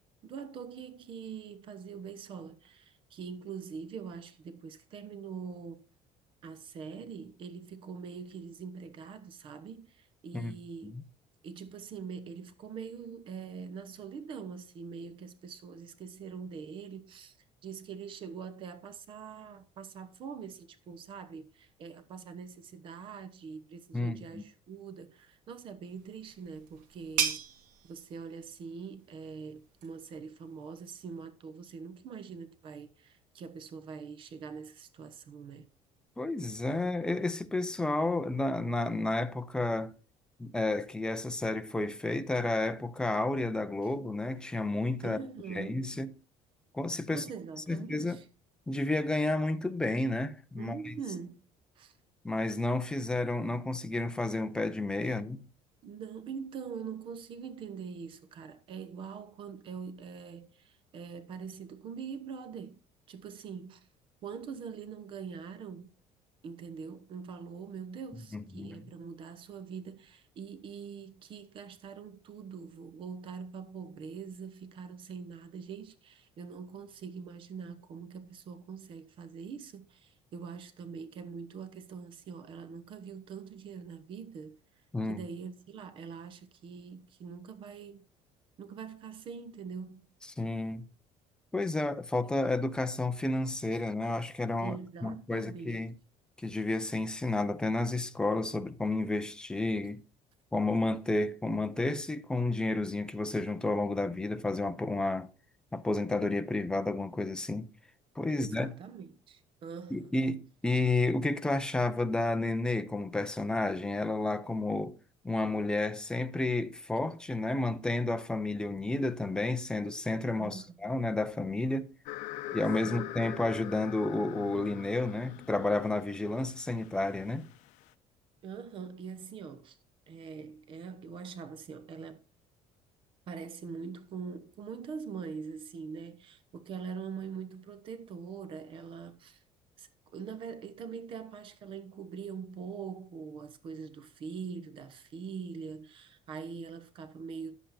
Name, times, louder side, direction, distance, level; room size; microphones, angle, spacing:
voice 1, 0.2-5.8 6.4-11.0 11.4-17.4 17.6-27.4 27.8-35.7 45.0-45.9 47.1-48.3 50.5-51.4 51.8-51.9 55.0-55.2 55.8-62.8 63.1-63.9 64.2-65.9 66.4-84.6 85.1-88.0 88.6-90.1 94.6-95.9 108.3-110.1 120.4-120.8 122.8-123.1 128.4-129.8 130.1-132.2 133.3-139.4 139.8-147.5, right 6 dB, 40° right, 1.0 m, -43 dB
voice 2, 23.9-24.4 36.2-39.9 40.4-45.2 45.5-46.1 46.7-47.2 47.7-48.2 48.7-50.9 52.2-55.5 68.3-68.8 84.9-85.2 90.4-90.8 91.5-94.8 95.0-95.9 96.4-100.0 100.5-105.3 105.7-107.7 108.2-108.7 109.9-114.9 115.2-121.9 122.5-127.5, left 2 dB, 5° left, 0.5 m, -31 dB
sound 1, 25.8-31.2, right 8 dB, 90° right, 1.9 m, -39 dB
sound 2, 122.1-127.9, left 14 dB, 75° left, 0.6 m, -43 dB
10.0 x 8.0 x 4.2 m
cardioid pair, 170°, 13 cm